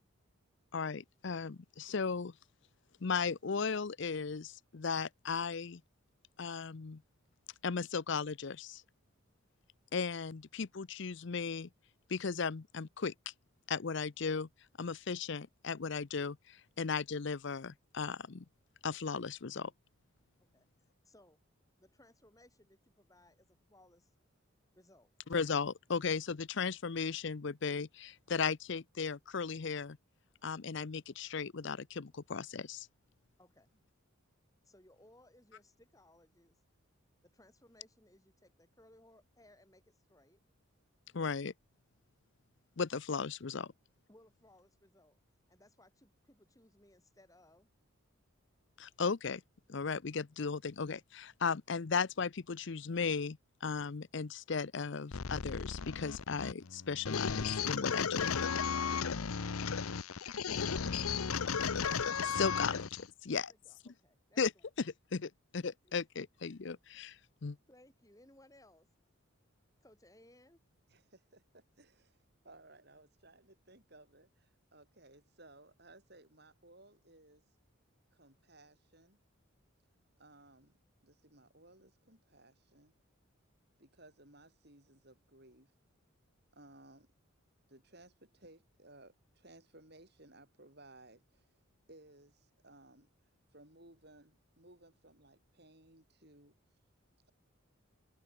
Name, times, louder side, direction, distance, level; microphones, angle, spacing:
voice 1, 0.7-2.3 3.0-5.8 6.4-7.0 7.6-8.8 9.9-11.7 12.1-13.1 13.7-14.5 14.8-18.4 18.8-19.7 25.3-30.0 30.4-32.9 41.1-41.5 42.8-43.7 48.8-49.4 49.7-58.3 62.2-62.9 63.2-63.5 64.4-64.5 64.8-67.6, left 5 dB, 55° left, 0.6 m, -36 dB
voice 2, 21.1-21.4 21.8-24.1 24.8-25.1 33.4-33.8 34.6-36.6 37.2-40.4 44.1-45.2 45.5-47.7 63.5-64.6 65.8-65.9 67.7-68.9 69.8-70.6, left 1 dB, 15° left, 5.5 m, -63 dB
sound 1, 55.1-63.1, left 6 dB, 90° left, 0.8 m, -35 dB
voice 3, 70.9-77.4 78.1-79.2 80.2-80.8 81.0-82.9 83.8-85.7 86.5-87.1 87.7-91.5 91.9-93.1 93.5-96.5, right 2 dB, 50° right, 7.8 m, -60 dB
head